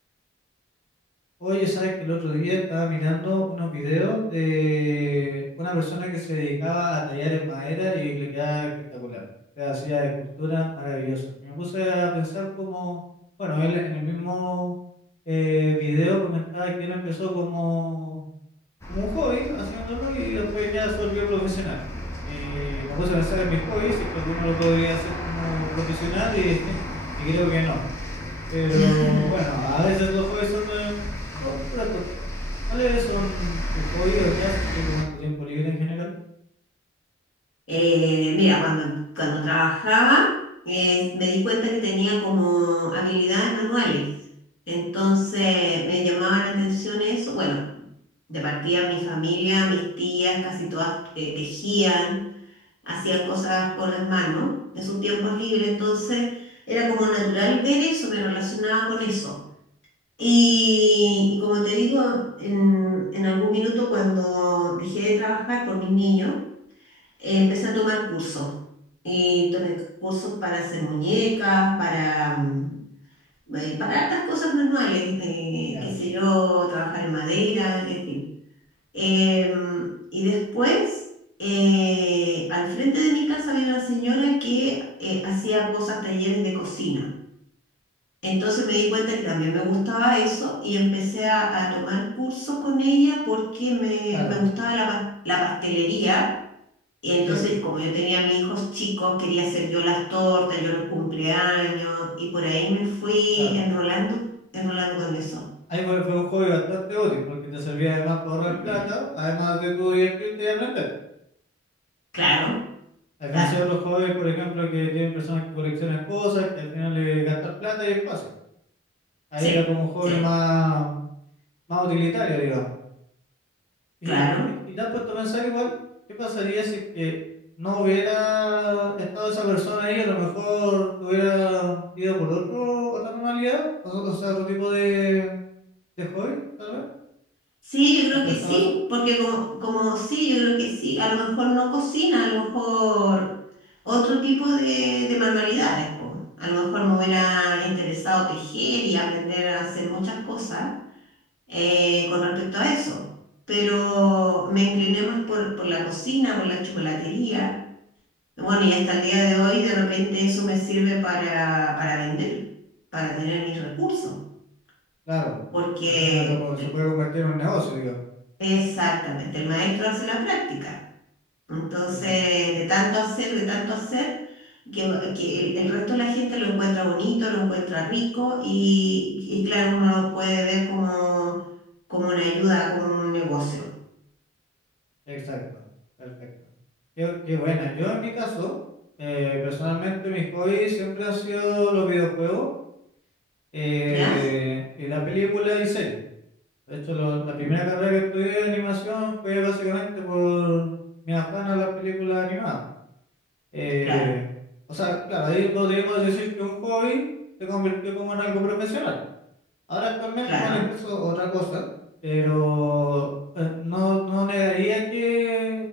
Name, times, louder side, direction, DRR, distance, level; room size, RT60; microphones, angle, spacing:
voice 1, 1.4-9.2 9.6-13.0 13.4-14.7 15.3-18.3 18.9-21.8 22.2-26.7 27.2-27.8 28.5-31.0 31.4-32.0 32.7-36.1 75.7-75.9 94.1-94.4 97.3-97.4 103.4-103.6 105.0-105.1 105.7-110.8 113.2-118.3 119.3-121.0 121.7-122.8 124.0-124.2 124.7-125.7 126.2-127.1 127.6-135.4 136.0-136.8 138.2-138.7 165.1-165.4 166.0-168.0 171.9-172.1 185.1-185.4 186.0-186.1 187.0-188.6 189.0-192.5 193.5-196.0 196.7-200.7 201.0-202.6 203.5-204.3 204.7-207.0 207.4-208.9 209.7-211.6 212.0-215.7, left 1 dB, 35° left, -3 dB, 0.8 m, -25 dB
sound 1, 18.8-35.1, equal, 15° left, 0.4 m, -31 dB
voice 2, 28.7-29.3 37.7-40.4 40.6-44.1 44.7-47.6 48.3-52.3 52.9-56.4 56.7-59.4 60.2-66.4 67.2-68.5 69.0-72.8 73.5-78.2 78.9-81.0 81.4-87.1 88.2-96.3 97.0-104.3 104.5-105.5 108.5-108.8 112.1-112.6 113.3-113.6 119.4-119.6 120.0-120.2 124.0-124.5 137.7-143.3 143.8-150.8 151.5-153.0 153.5-157.6 158.4-162.4 162.9-164.2 165.5-166.7 168.4-170.8 171.5-174.2 174.7-181.4 181.9-183.7 193.9-194.2 197.4-197.5 203.8-204.1 210.3-210.6, equal, 75° left, -5 dB, 1.2 m, -23 dB
4.4 x 2.2 x 3.3 m, 0.74 s
head